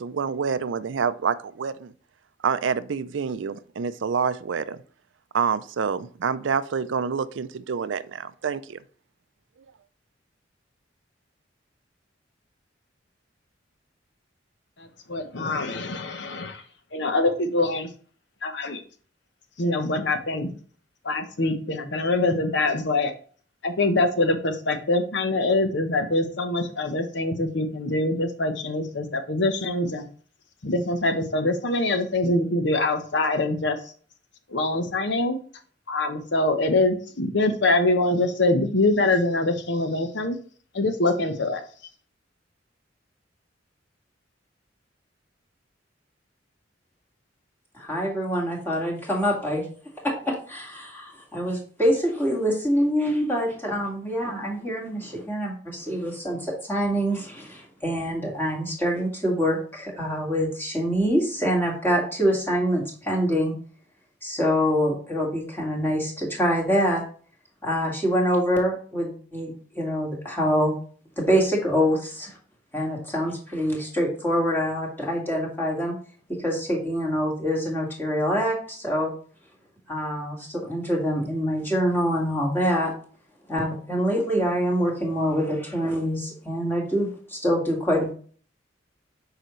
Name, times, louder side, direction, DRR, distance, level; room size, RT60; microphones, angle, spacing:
voice 1, 0.0-1.9 2.4-4.8 5.3-8.8, right 6 dB, 75° right, 15 dB, 0.4 m, -27 dB
voice 2, 15.1-16.6 16.9-17.9 18.4-18.8 19.6-20.5 21.0-23.1 23.6-30.1 30.6-33.8 34.5-35.4 35.9-40.4 40.7-41.6, left 2 dB, 65° left, 7 dB, 0.9 m, -24 dB
voice 3, 47.7-49.6 50.0-63.5 64.2-67.0 67.6-70.7 71.2-72.3 72.7-75.9 76.4-79.1 79.9-82.9 83.5-88.1, equal, 10° left, -3 dB, 2.0 m, -25 dB
6.7 x 4.9 x 3.1 m, 0.43 s
head